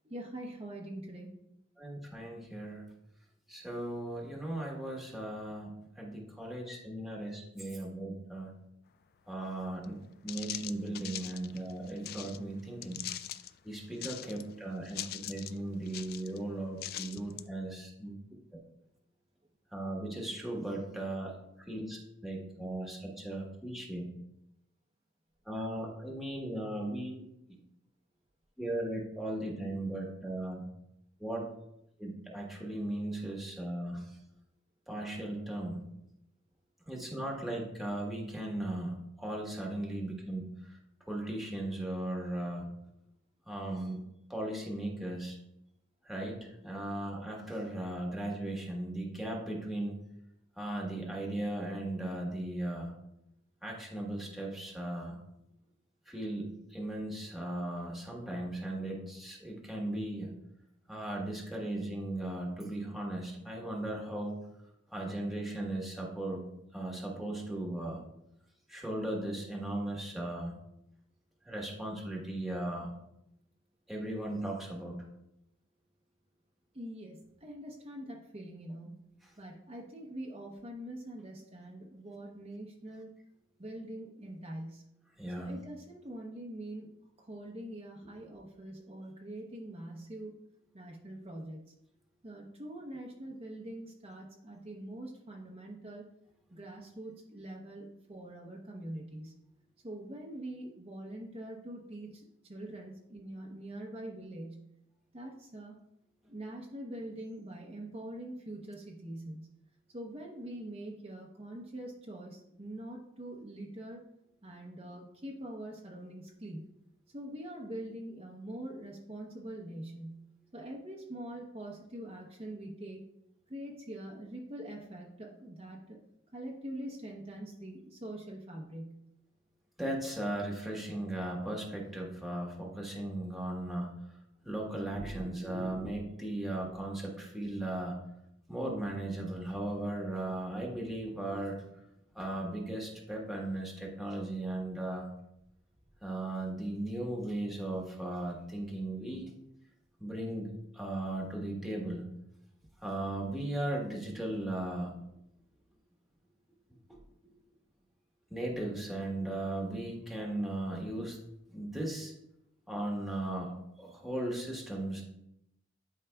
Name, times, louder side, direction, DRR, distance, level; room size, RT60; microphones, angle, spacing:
voice 1, 0.0-1.3 76.7-78.9 79.4-83.1 83.6-84.8 85.4-86.9 87.3-90.3 90.7-91.6 92.2-96.0 96.5-99.3 99.8-104.6 105.1-105.7 106.3-109.5 109.9-114.0 114.4-116.6 117.1-120.2 120.5-123.0 123.5-126.0 126.3-129.0, right 1 dB, 30° right, -1 dB, 0.8 m, -44 dB
voice 2, 1.8-2.9 3.5-8.5 9.3-13.0 13.6-18.1 18.5-18.6 19.7-21.3 21.7-24.1 25.4-27.2 28.6-30.6 31.2-31.5 32.0-34.2 34.9-35.9 36.9-40.8 41.1-42.7 43.4-44.0 44.3-45.4 46.0-50.0 50.6-52.9 53.6-55.2 56.1-60.3 60.9-64.4 64.9-66.4 66.7-68.0 68.7-70.6 71.4-72.9 73.9-75.0 85.2-85.5 129.8-134.0 134.4-138.0 138.5-141.6 142.1-145.1 146.0-149.3 150.0-152.0 152.8-155.0 157.2-157.3 158.3-161.2 161.5-162.1 162.7-165.0, right 1 dB, ahead, -2 dB, 1.3 m, -37 dB
sound 1, 9.8-9.9 10.3-12.4 12.8-13.5 13.9-14.5 14.8-15.6 15.9-16.4 16.8-17.5, left 12 dB, 55° left, 0.3 m, -41 dB
11.0 x 4.8 x 2.3 m, 0.82 s
head